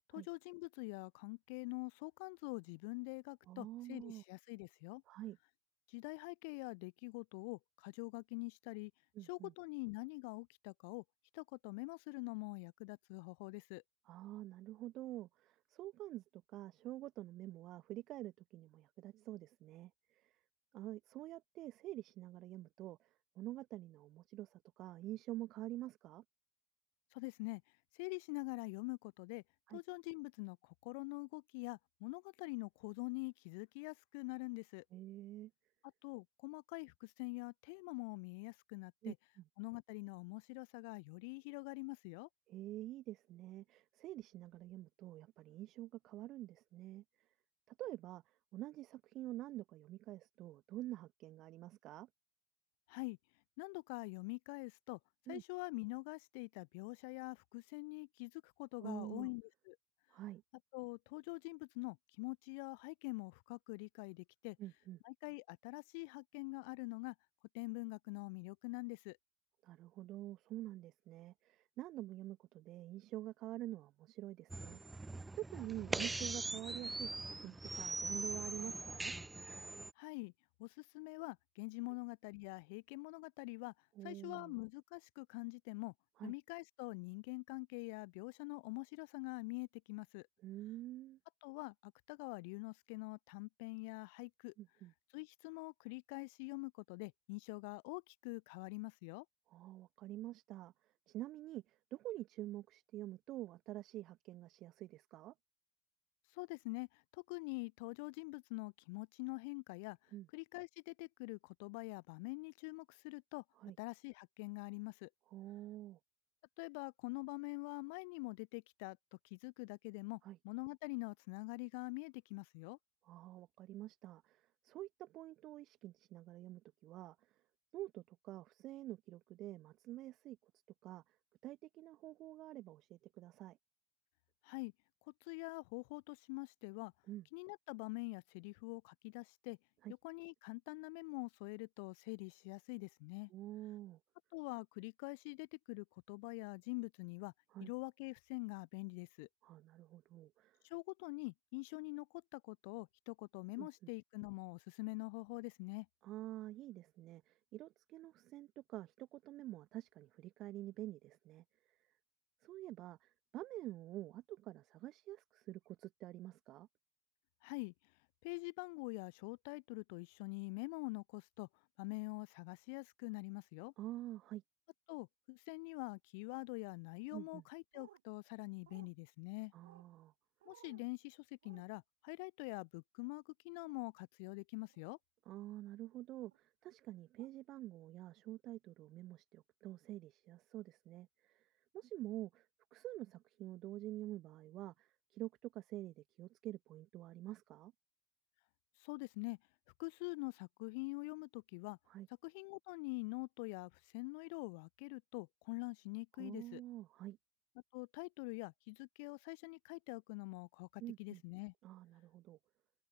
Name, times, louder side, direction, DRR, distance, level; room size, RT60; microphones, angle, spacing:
voice 1, 0.1-5.0 5.9-8.9 9.3-11.0 11.3-13.8 27.1-27.6 28.0-29.4 29.7-34.8 36.0-39.1 39.6-42.3 52.9-53.2 53.6-55.0 55.3-59.8 60.7-64.6 65.0-67.1 67.5-69.2 80.0-80.3 80.6-83.7 84.0-85.9 86.2-90.3 91.4-94.5 95.1-99.3 106.3-110.0 110.3-113.4 113.8-115.1 116.6-119.0 119.3-122.8 134.4-134.7 135.2-136.9 137.3-139.6 140.0-143.3 144.3-147.3 147.6-149.3 150.6-155.9 167.4-167.7 168.2-171.5 171.8-173.7 174.9-179.5 180.5-185.0 198.8-199.4 199.8-201.8 202.2-206.6 207.7-211.5, left 29 dB, 65° left, 0.4 m, -45 dB
voice 2, 3.5-4.2 5.1-5.4 9.1-9.5 14.1-20.4 20.7-26.2 29.7-29.8 34.9-35.5 39.0-39.5 42.5-47.0 47.7-52.1 55.3-55.4 58.8-59.3 60.1-60.4 64.6-65.0 69.6-79.1 83.9-84.6 86.2-86.3 90.4-91.2 94.6-94.9 99.5-105.3 110.1-110.3 113.6-113.8 115.3-116.0 120.2-120.4 123.0-127.3 127.7-130.5 130.8-131.2 131.4-133.6 137.1-137.2 139.8-139.9 143.3-144.0 147.5-147.7 149.4-150.6 153.6-153.7 156.0-161.9 162.4-166.7 173.8-174.4 177.1-177.4 179.5-180.1 185.2-192.5 192.7-197.7 201.9-202.1 206.2-207.2 210.8-211.2 211.6-212.4, right 15 dB, 55° right, 1.6 m, -48 dB
sound 1, 74.5-79.9, right 2 dB, 15° right, 0.3 m, -42 dB
sound 2, 177.7-178.0 178.6-178.9 179.6-179.9 180.4-180.8 181.4-181.6 183.6-183.8 184.7-185.0 186.2-186.4 187.2-187.3, right 12 dB, 70° right, 1.7 m, -62 dB
open air
figure-of-eight pair, 55°, 0 cm